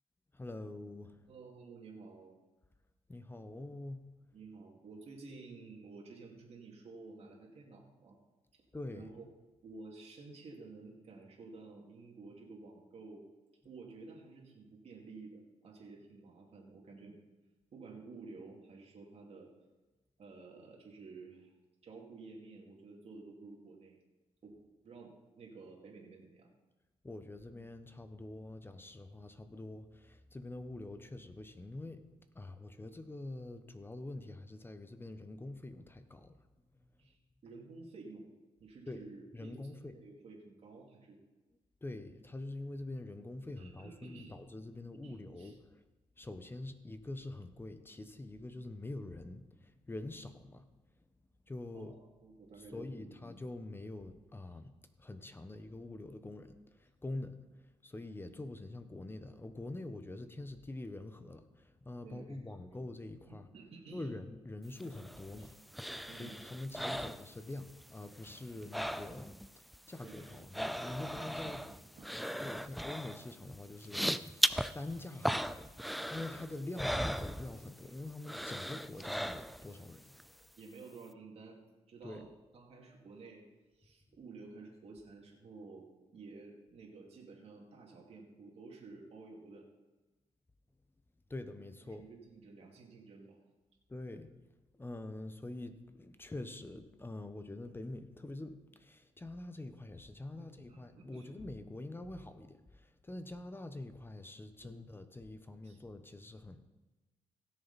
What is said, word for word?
Hello，h e l l o h e l l o 你好，你好哦。你好。我最近，我之前不是跟你说我买了台电脑吗？然对，后我深切的能感受到英国这个网购，我觉得还是挺不便利的，而且也挺麻烦的。我感觉，不管是物流还是说它的，呃，就是交互页面，我觉得做的都不如国内。我不知道那个北美那边怎么样。我觉得这边差不多，讲实话，差不多。这边的物流确实不行，因为啊，我觉得这个主要的问题还是在于这边的人工费用太高了。人工费用，你是对，指人工费，运送费会很高，还是？对，它就是因为这边的人工费很高，所以导致这边的物流，首先是一个是很贵，其次一个就是没有人，人少嘛，就哦，我大概了解所以它就没有啊、很强的一个物流的工人功能，所以也做不成像国内的。呃国内我觉得是天时地利人和了，呃，包括对，网购这一块儿，因为人人数很多嘛，所以他们其实走的是量，而、不是那个价格高。你会发现在在在欧美市场的话，就是单价很高，因为它的量它走的量很多，因为他们整个国家有多少人？也没有多少订单。知对，道刚开始国内物流开始火起来的时候，也那个基本上大小店铺都是包邮的，对的，没错。是一个竞争，良性竞争吧。对，嗯，所以确实，嗯，我觉得北美，特别是加拿大这一块也是，加拿大这一块，我觉得美国应该会好一点，但是加拿大这一块是真的这一方面做的其实是很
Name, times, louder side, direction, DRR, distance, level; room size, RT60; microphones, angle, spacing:
voice 1, 0.3-1.2 3.1-4.0 8.7-9.1 27.0-32.0 32.3-36.4 38.9-39.0 39.3-39.9 41.8-45.8 46.2-50.6 51.5-51.9 52.7-54.7 55.0-57.4 57.8-63.5 63.9-65.5 65.8-65.9 66.2-71.6 72.4-74.1 74.7-75.7 76.1-80.1 82.0-82.3 91.3-92.1 93.9-94.3 94.7-106.6, left 2 dB, 20° left, 9 dB, 1.0 m, -45 dB
voice 2, 1.3-2.4 4.3-8.2 8.9-9.3 9.6-13.3 13.6-17.2 17.7-19.5 20.2-21.5 21.8-24.0 24.4-24.5 24.8-26.5 37.0-37.2 37.4-38.3 38.6-41.2 43.6-44.4 44.7-45.6 51.7-53.2 62.0-62.7 63.3-64.1 65.4-65.5 66.1-66.4 70.0-70.4 70.8-71.3 71.6-72.1 80.6-82.3 82.5-83.5 83.7-89.7 91.8-93.4 100.3-101.3 104.6-104.8 105.6-105.8, right 3 dB, 60° right, -1 dB, 2.4 m, -52 dB
Rough Breathing, 64.8-67.8 68.1-69.5 69.7-77.9 78.2-79.8 80.2-80.3, equal, ahead, 0.4 m, -38 dB
17.0 x 6.9 x 4.1 m, 1.1 s
cardioid pair, 80°, 12 cm